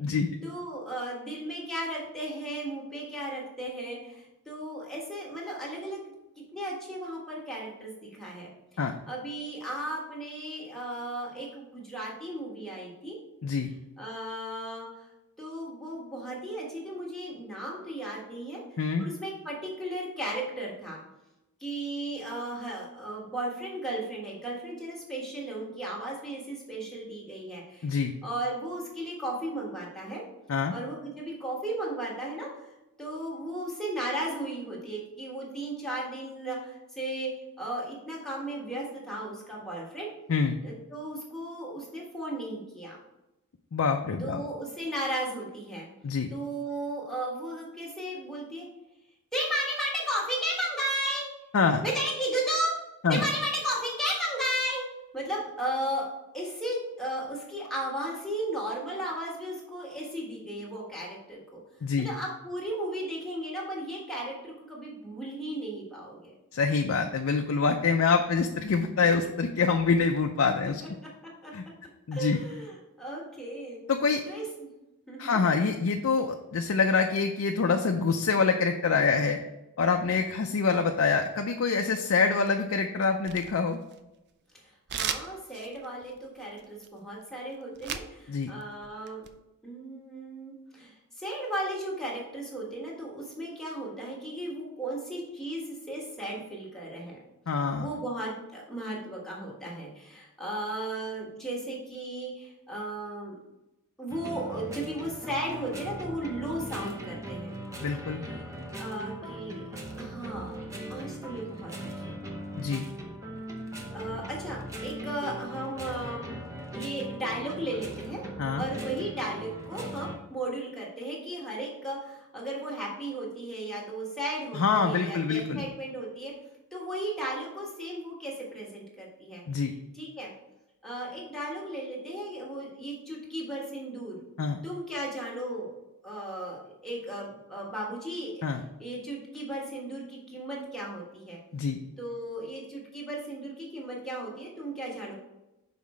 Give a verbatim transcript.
जी। तो अ, दिल में क्या रखते हैं, मुँह पे क्या रखते हैं, तो ऐसे मतलब अलग-अलग कितने अच्छे वहाँ पर कैरेक्टर्स दिखा है। हाँ। अभी आपने अ, एक गुजराती मूवी आई थी जी। अ, तो वो बहुत ही अच्छी थी, मुझे नाम तो याद नहीं है, पर हुँ। उसमें एक पर्टिकुलर कैरेक्टर था कि अ, ह अ, बॉयफ्रेंड गर्लफ्रेंड है, गर्लफ्रेंड ज़रा स्पेशल है, उनकी आवाज़ भी ऐसी स्पेशल दी गई है जी। और वो उसके लिए कॉफ़ी मँगवाता है हाँ। और वो जब भी कॉफ़ी मँगवाता है ना, तो वो उससे नाराज़ हुई होती है कि वो तीन चार दिन से अ, इतना काम में व्यस्त था उसका बॉयफ्रेंड हुँ। अ, तो उसको उसने फ़ोन नहीं किया। बाप रे तो बाप! उससे नाराज़ होती है। जी। तो अ, वो कैसे बोलती है, "તે મારી માટે कॉफ़ी કેમ મંગાઈ? हाँ, मैं तेने कीधું તું? તે हाँ। મારી માટે कॉफ़ी કેમ મંગાઈ?" मतलब अ, इससे अ, उसकी आवाज़ ही नॉर्मल आवाज़ भी उसको ऐसी दी गई है वो कैरेक्टर को। जी, मतलब आप पूरी मूवी देखेंगे ना पर ये कैरेक्टर को कभी भूल ही नहीं पाओगे। सही बात है। बिल्कुल, वाक़ई में आपने जिस तरीके बताया उस तरीके हम भी नहीं भूल पा रहे हैं उसको। जी। ओके, तो कोई तो इस हुँ, हाँ, हुँ। हाँ, ये ये तो जैसे लग रहा है कि एक ये थोड़ा-सा गुस्से वाला कैरेक्टर आया है और आपने एक हँसी वाला बताया। कभी कोई ऐसे सैड वाला भी कैरेक्टर आपने देखा हो? हाँ, सैड वाले तो कैरेक्टर्स बहुत सारे होते हैं। जी। अ, उम, सैड वाले जो कैरेक्टर्स होते हैं ना तो उसमें क्या होता है कि कि वो कौन-सी चीज़ से सैड फ़ील कर रहे हैं, हाँ। वो बहुत महत्व का होता है। अ, जैसे कि अ, वो जब भी वो सैड होते हैं ना तो वो लो साउंड करते हैं बिल्कुल। अ, कि हाँ, आज तो मैं बहुत दुखी हूँ। जी। अ, अच्छा एक अ, हम अम, ये डायलॉग ले लेते हैं हाँ। और वही डायलॉग को हम मॉड्यूल करते हैं कि हर एक अ, अगर वो हैप्पी होती है या तो वो सैड होती हाँ, है या बिल्कुल, तो बिल्कुल। एक्साइटमेंट होती है तो वही डायलॉग को सेम वो कैसे प्रेजेंट करती है। जी। ठीक है। अ, एक डायलॉग ले लेते हैं वो ये चुटकी भर सिंदूर हाँ, तुम क्या जानो अ, एक अ, अ, बाबूजी हाँ। ये चुटकी भर सिंदूर की कीमत क्या होती है। जी। तो ये चुटकी भर सिंदूर की कीमत क्या होती है तुम क्या जानो?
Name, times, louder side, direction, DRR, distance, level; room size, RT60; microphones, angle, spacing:
voice 1, 0.4-6.0 6.5-8.5 8.8-13.2 14.0-15.1 15.4-18.6 19.0-21.0 21.6-27.9 28.2-30.2 30.7-32.5 33.0-37.3 37.6-40.1 40.6-43.0 44.2-45.9 46.3-48.7 49.3-51.3 51.8-52.7 53.1-54.9 55.1-56.0 56.3-61.6 62.0-66.3 71.2-71.5 72.1-73.8 74.2-74.7 75.1-75.4 84.5-89.2 89.6-97.2 97.5-103.4 104.0-107.5 108.3-108.4 108.8-109.6 110.0-110.6 110.9-112.1 113.9-116.2 116.7-118.2 118.6-126.3 126.7-129.4 129.9-130.3 130.8-134.2 134.6-135.7 136.0-138.4 138.8-141.4 142.0-145.1, right 1 dB, ahead, -5 dB, 1.4 m, -35 dB
voice 2, 27.8-28.1 30.5-30.7 40.3-40.6 43.7-44.4 46.0-46.3 51.5-51.8 53.0-53.2 61.8-62.1 66.5-70.8 71.5-71.6 72.1-72.4 73.9-74.2 75.2-79.4 79.8-83.8 88.3-88.5 97.5-97.9 107.8-108.2 112.6-112.9 118.4-118.6 124.5-125.7 129.5-129.7 134.4-134.6 138.4-138.6 141.5-141.8, left 5 dB, 65° left, 4 dB, 0.4 m, -26 dB
sound 1, 82.0-82.6 83.0-84.3 84.9-88.1 88.4-89.3, right 8 dB, 50° right, 0.4 m, -37 dB
sound 2, 104.1-120.2, right 1 dB, 15° right, 0.7 m, -40 dB
5.5 x 4.2 x 4.8 m, 0.95 s
head